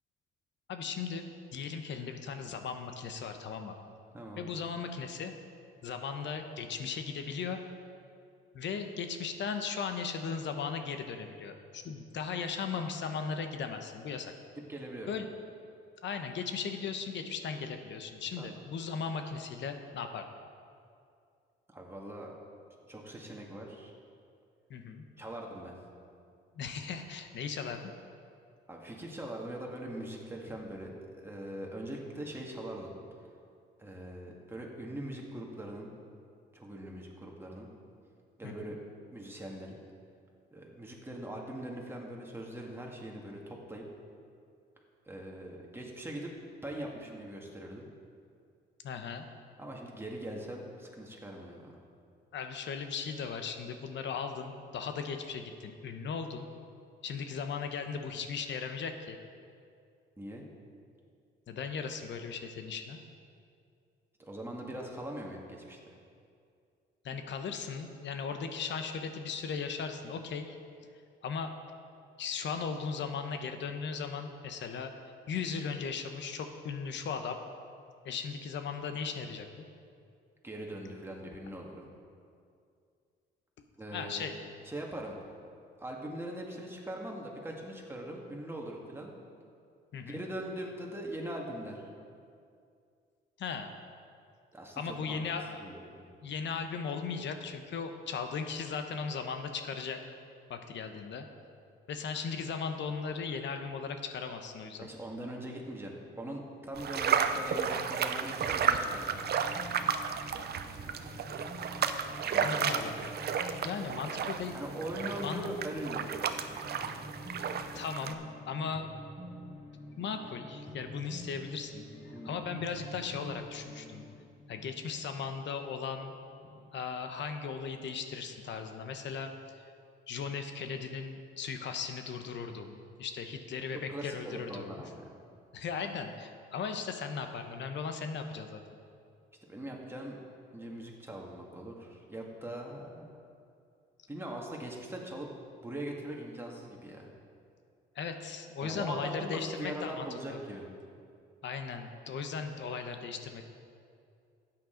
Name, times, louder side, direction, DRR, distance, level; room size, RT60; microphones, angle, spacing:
voice 1, 0.7-1.2 1.5-3.8 4.4-5.3 5.8-7.6 8.5-14.3 15.1-15.3 16.0-20.2 24.7-25.0 26.6-27.9 38.4-38.8 48.8-49.3 52.3-56.5 57.0-59.2 61.5-63.0 67.0-70.6 71.2-71.5 72.2-74.9 75.3-77.4 78.0-79.7 83.9-84.3 89.9-90.2 93.4-93.7 94.7-95.6 96.2-100.0 100.5-101.3 101.9-104.9 112.4-112.9 113.6-114.5 115.2-115.4 117.7-118.9 120.0-124.0 124.5-126.1 126.7-129.3 130.1-134.7 135.5-138.6 147.9-150.4 151.4-153.5, left 6 dB, 65° left, 6 dB, 1.0 m, -37 dB
voice 2, 4.1-4.5 14.7-15.1 18.4-18.5 21.7-22.3 22.8-23.9 25.2-25.7 28.7-32.9 33.8-35.9 36.5-37.7 38.4-38.8 39.1-39.8 40.5-43.8 45.1-46.3 46.6-47.9 49.6-51.7 60.2-60.5 64.2-65.8 80.4-81.9 83.8-84.3 84.6-85.1 85.8-89.1 90.1-91.8 94.5-95.2 95.6-96.1 104.8-109.6 112.3-112.9 114.5-116.2 122.1-122.4 133.9-135.0 139.5-140.2 140.5-143.2 144.1-145.3 145.6-147.1 148.6-150.7, right 1 dB, 10° right, -1 dB, 1.9 m, -41 dB
sound 1, 106.8-118.1, right 7 dB, 55° right, 0.7 m, -33 dB
sound 2, 107.5-126.6, left 1 dB, 30° left, 2.3 m, -48 dB
13.0 x 8.9 x 3.9 m, 2.4 s
cardioid pair, 90°, 20 cm